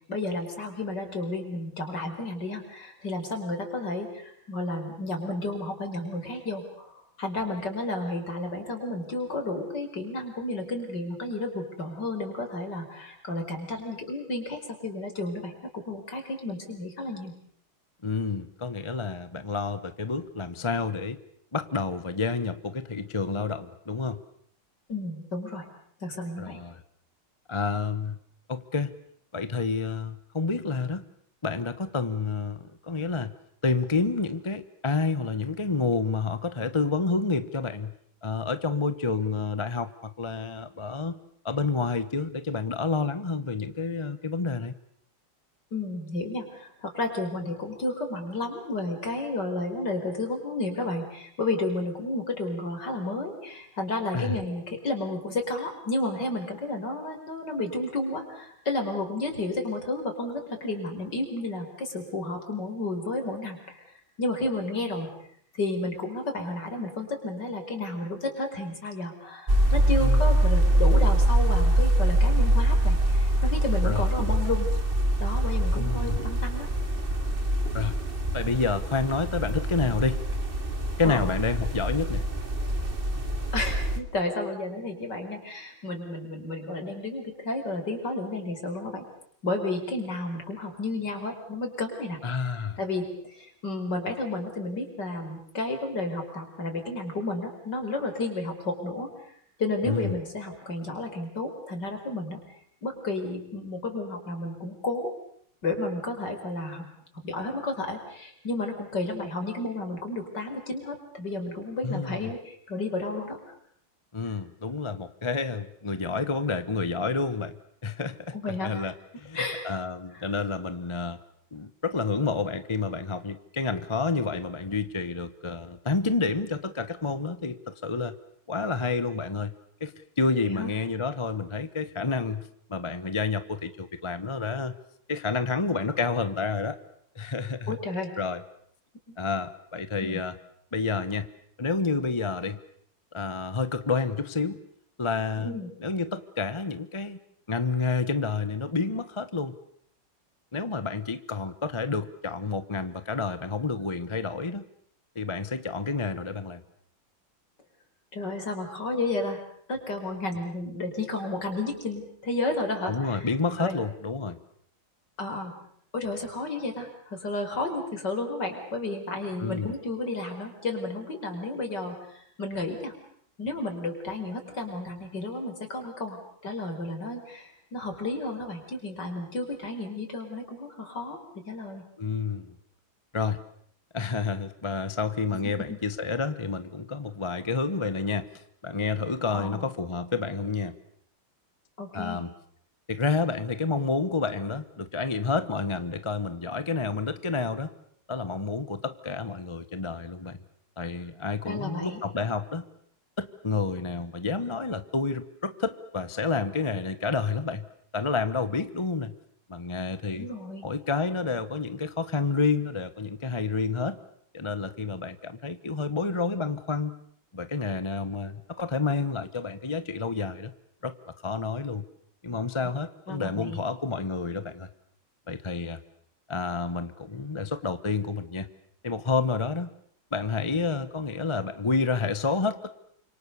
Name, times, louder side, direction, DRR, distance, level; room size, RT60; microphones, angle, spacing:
voice 1, 0.1-17.3 24.9-25.7 26.0-26.6 45.7-63.8 64.2-65.1 65.5-74.7 75.2-76.7 81.0-81.3 83.5-89.0 89.4-92.2 92.8-99.1 99.6-102.4 102.8-105.1 105.6-106.9 107.1-113.4 118.3-118.9 119.3-119.7 130.4-130.7 137.7-138.1 139.1-139.2 140.0-140.2 145.4-145.7 158.1-159.4 159.7-163.3 163.6-163.7 165.2-165.6 165.9-172.9 173.4-181.9 185.6-185.8 189.3-189.6 191.8-192.2 201.5-202.0 210.1-210.6 223.1-223.6, left 2 dB, 55° left, 4 dB, 5.3 m, -32 dB
voice 2, 18.0-21.2 21.5-24.2 26.4-26.8 27.5-28.2 28.5-28.9 29.3-31.0 31.4-33.3 33.6-37.9 38.2-41.2 41.4-44.7 54.1-54.4 70.0-70.3 73.8-74.0 75.7-76.2 77.7-78.0 78.3-80.2 81.0-82.3 92.2-92.8 99.8-100.2 111.8-112.3 114.1-121.2 121.5-128.1 128.5-129.5 129.8-134.7 135.1-136.8 137.1-137.7 138.2-138.4 139.2-140.4 140.7-141.3 141.6-142.6 143.1-144.6 145.0-145.5 145.8-147.2 147.5-149.5 150.5-154.6 155.1-156.6 162.8-164.4 169.4-169.8 182.0-182.6 183.1-183.4 183.9-188.3 188.6-190.8 191.9-192.3 192.9-197.7 198.1-200.4 200.8-202.6 203.2-207.6 207.9-209.1 209.5-210.3 210.6-214.0 214.3-217.0 217.3-220.5 220.8-221.8 222.2-224.7 225.3-225.8 226.3-228.5 228.8-229.7 230.1-232.7, left 4 dB, 20° left, 12 dB, 0.7 m, -29 dB
sound 1, 69.5-84.0, right 1 dB, 25° right, 2.5 m, -24 dB
29.0 x 26.0 x 6.9 m, 0.66 s
omnidirectional pair, 2.2 m